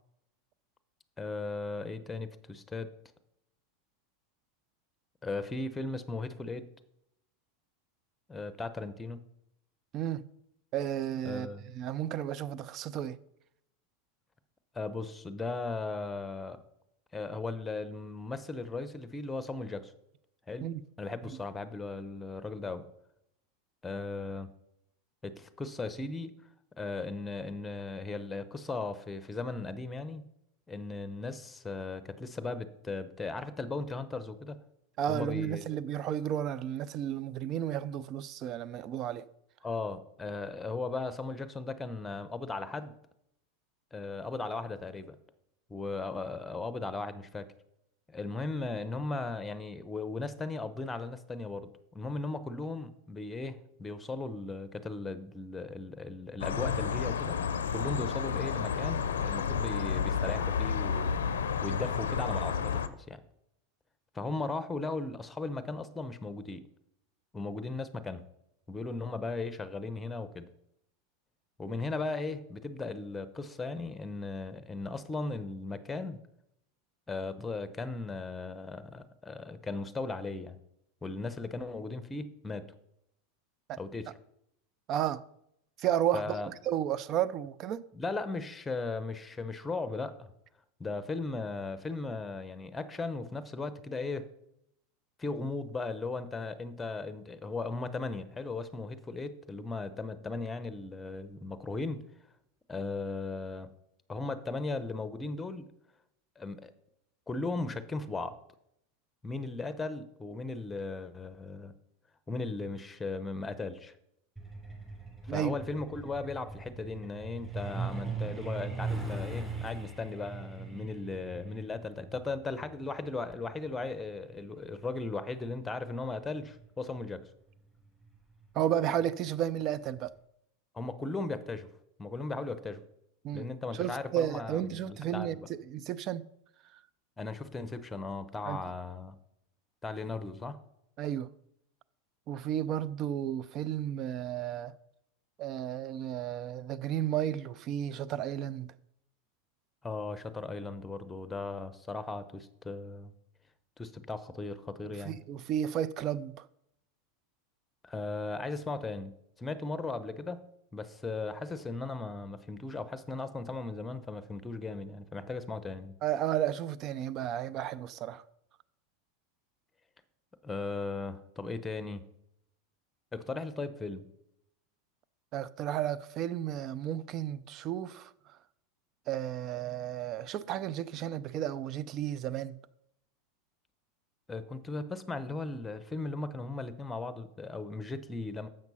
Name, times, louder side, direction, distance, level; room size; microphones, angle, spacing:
voice 1, 1.2-2.9 5.2-6.7 8.3-9.2 11.2-11.7 14.7-16.6 17.1-19.9 20.5-20.7 21.0-22.8 23.8-24.5 25.2-26.3 26.8-30.2 30.7-34.6 35.1-35.7 39.6-42.9 43.9-45.2 45.7-47.5 48.1-57.4 57.7-61.3 61.6-63.2 64.1-66.7 67.3-68.2 68.7-70.5 71.6-76.2 77.1-80.6 81.0-82.7 83.8-84.1 86.1-86.5 87.9-90.3 90.8-94.3 95.2-102.0 102.7-103.7 104.1-105.7 106.4-106.7 107.3-108.4 109.2-111.7 112.3-113.9 115.3-127.3 130.7-131.7 132.0-132.8 133.3-135.5 137.2-139.1 139.8-140.6 149.8-153.1 153.8-155.2 157.8-160.4 160.7-165.9 170.4-172.0 173.1-174.1 184.3-188.5, left 3 dB, 15° left, 0.8 m, -37 dB
voice 2, 9.9-10.3 10.7-13.2 20.6-20.8 35.0-39.3 83.7-83.8 84.9-85.2 85.8-87.8 115.3-115.5 128.5-130.1 133.2-136.2 136.7-136.8 138.5-138.6 141.0-141.3 142.3-144.7 145.4-148.7 155.0-156.5 166.0-168.2 175.3-178.1 179.1-182.6, right 11 dB, 45° right, 0.5 m, -33 dB
sound 1, 56.4-62.9, left 6 dB, 90° left, 0.5 m, -31 dB
Truck, 114.4-126.7 127.9-128.1 128.4-128.6 129.0-129.3 129.6-129.7 130.2-130.3, right 4 dB, 5° right, 3.4 m, -40 dB
7.6 x 6.0 x 5.5 m
hypercardioid pair, 105°, 0 cm